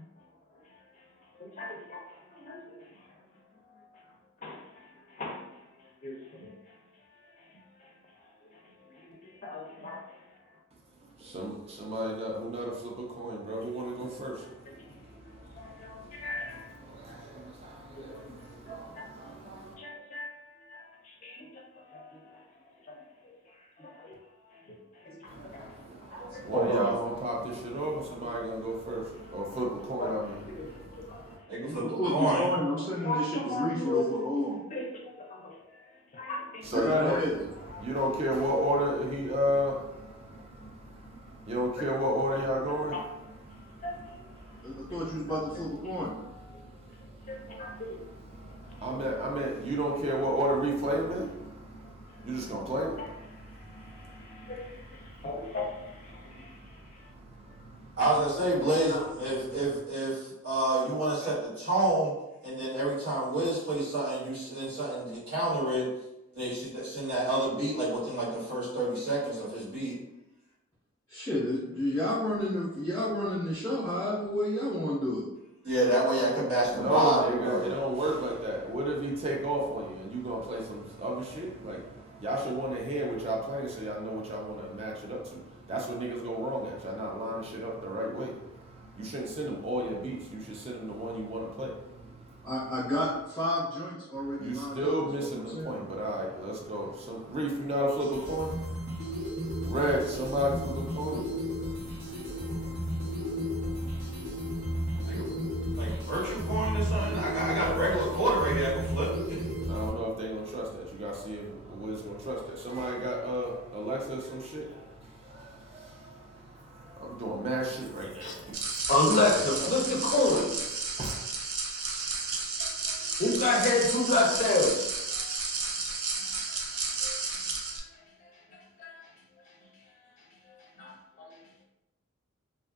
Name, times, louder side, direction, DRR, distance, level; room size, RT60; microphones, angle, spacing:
voice 1, 1.6-2.0 2.3-2.7 5.2-5.3 6.0-6.5 9.4-10.0 14.6-14.7 15.6-16.6 17.9-18.4 18.7-18.8 19.8-20.4 20.7-21.5 21.9-22.2 22.9-23.0 23.8-24.1 24.7-24.8 25.0-25.1 25.5-25.7 26.3-26.4 30.0-30.7 30.9-31.2 33.0-34.0 34.7-34.8 35.2-35.5 36.1-36.7 37.7-37.8 41.8-41.9 42.7-43.0 43.8-43.9 44.9-45.0 46.5-46.6 47.3-48.0 53.0-53.1 53.9-56.5 58.9-59.0 118.2-118.4 118.9-120.6 122.6-122.7 123.1-124.9 127.0-127.2 128.8-128.9 130.8-131.3, left 2 dB, 35° left, -1 dB, 0.4 m, -31 dB
voice 2, 11.2-19.8 25.3-31.4 36.6-37.2 37.8-44.9 46.6-55.6 56.1-58.0 76.7-92.5 94.1-106.1 107.1-107.2 109.5-118.6 119.1-119.3 119.6-119.7 121.0-121.2, right 1 dB, 30° right, -2 dB, 0.4 m, -34 dB
voice 3, 26.5-26.9 31.5-32.5 58.0-62.1 62.4-65.9 66.3-70.0 75.6-77.7 105.1-105.3 105.7-109.4, right 1 dB, 50° right, -10 dB, 1.4 m, -29 dB
voice 4, 31.6-34.6 36.7-37.3 44.6-46.1 71.1-75.2 92.4-95.8, left 1 dB, 10° left, -12 dB, 0.8 m, -31 dB
sound 1, 97.9-109.9, equal, 70° right, 0.9 m, -33 dB
sound 2, 118.5-127.8, right 4 dB, 90° right, 0.4 m, -33 dB
2.6 x 2.3 x 2.3 m, 0.93 s
head